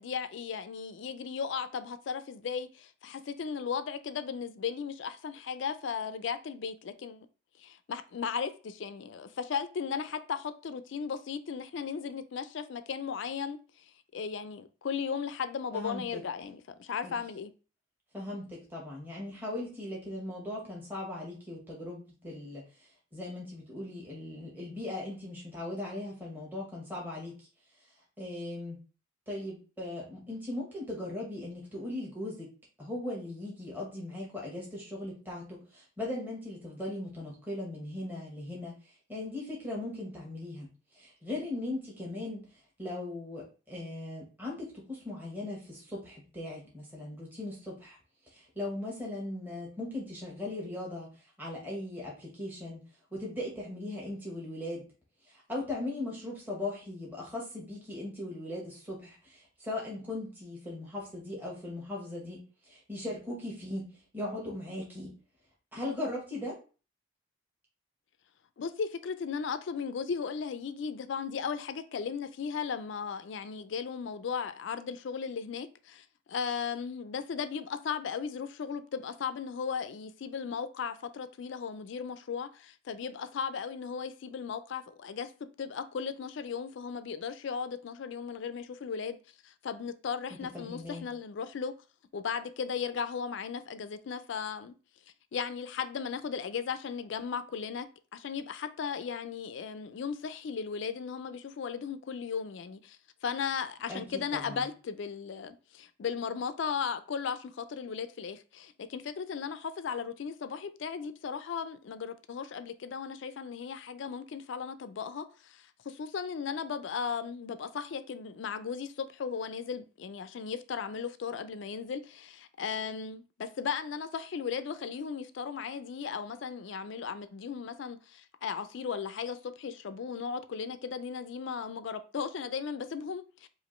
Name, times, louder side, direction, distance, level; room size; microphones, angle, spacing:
voice 1, 0.0-7.3 7.6-13.6 14.1-17.5 68.6-85.3 85.6-89.2 89.4-91.7 92.1-94.7 95.3-97.9 98.1-133.5, left 6 dB, 60° left, 0.3 m, -36 dB
voice 2, 15.7-16.2 17.0-17.1 18.1-22.6 23.1-27.3 28.2-28.8 29.3-32.5 32.8-38.7 39.1-40.7 40.9-42.5 42.8-48.0 48.3-51.1 51.4-52.8 53.1-54.8 55.3-62.4 62.7-65.1 65.7-66.6 90.5-91.1 103.9-104.6, left 1 dB, 10° right, 1.1 m, -38 dB
5.0 x 2.5 x 3.0 m
head